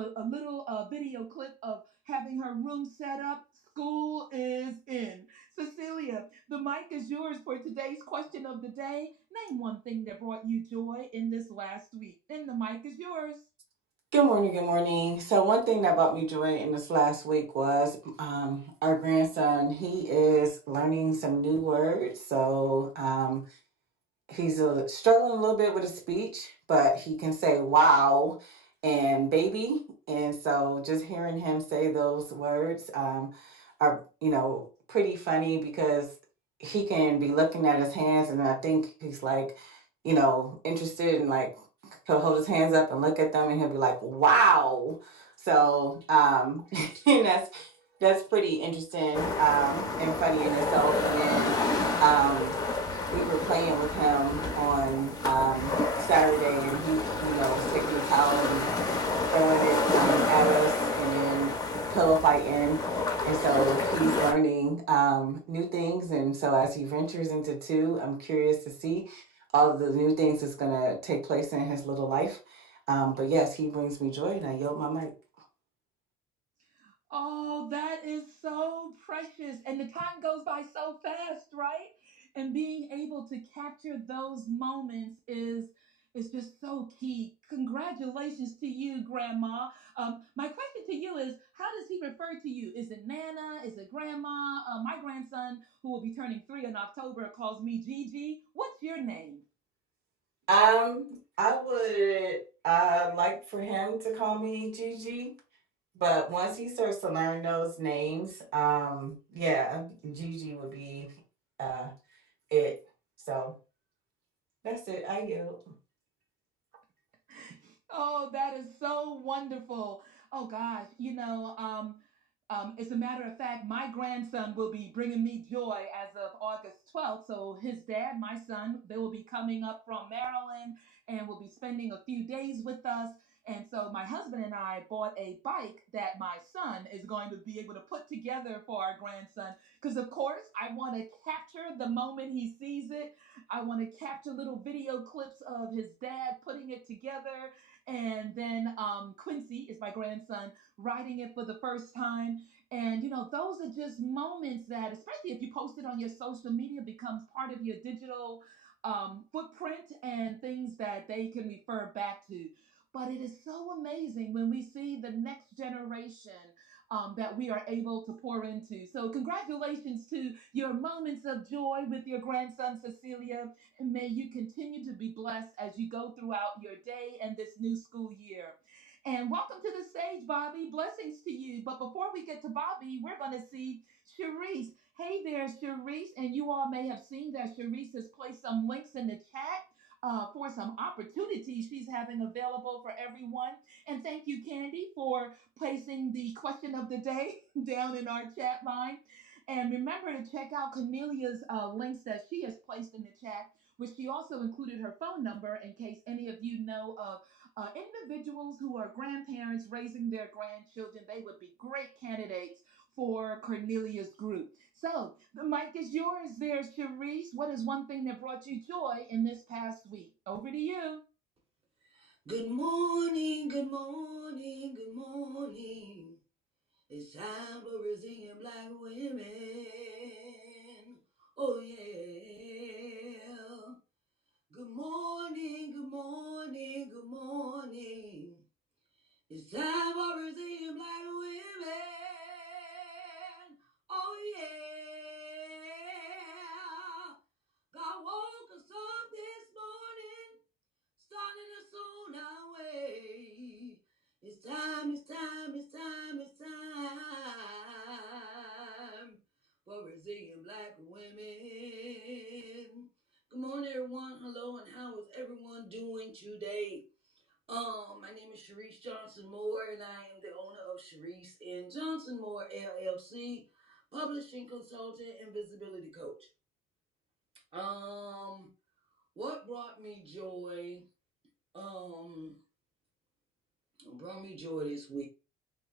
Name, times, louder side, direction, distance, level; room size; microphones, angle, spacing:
voice 1, 0.0-3.4 3.8-13.4 76.7-99.4 117.3-122.0 122.5-203.5 203.8-221.0, right 8 dB, 50° right, 0.4 m, -37 dB
voice 2, 14.1-23.4 24.3-28.6 28.8-29.8 30.1-33.5 33.8-36.1 36.6-39.8 40.0-41.5 42.1-47.7 48.0-52.6 52.9-58.7 59.3-61.6 61.9-69.2 69.5-72.6 72.9-75.1 100.5-102.4 102.6-105.3 106.0-111.1 111.6-111.9 112.5-112.7 113.3-113.5 114.6-115.7, right 4 dB, 70° right, 1.0 m, -27 dB
sound 1, 49.1-64.3, left 3 dB, 20° left, 0.6 m, -29 dB
voice 3, 221.9-226.2 226.9-233.8 234.5-238.4 239.3-243.5 243.9-247.2 247.7-250.4 251.1-253.8 254.2-259.2 259.7-262.9 263.3-266.8 267.5-276.1 277.5-278.5 279.2-280.8 281.5-282.4 283.8-285.1, right 2 dB, 35° right, 1.2 m, -41 dB
3.0 x 2.8 x 2.3 m
cardioid pair, 110°, 17 cm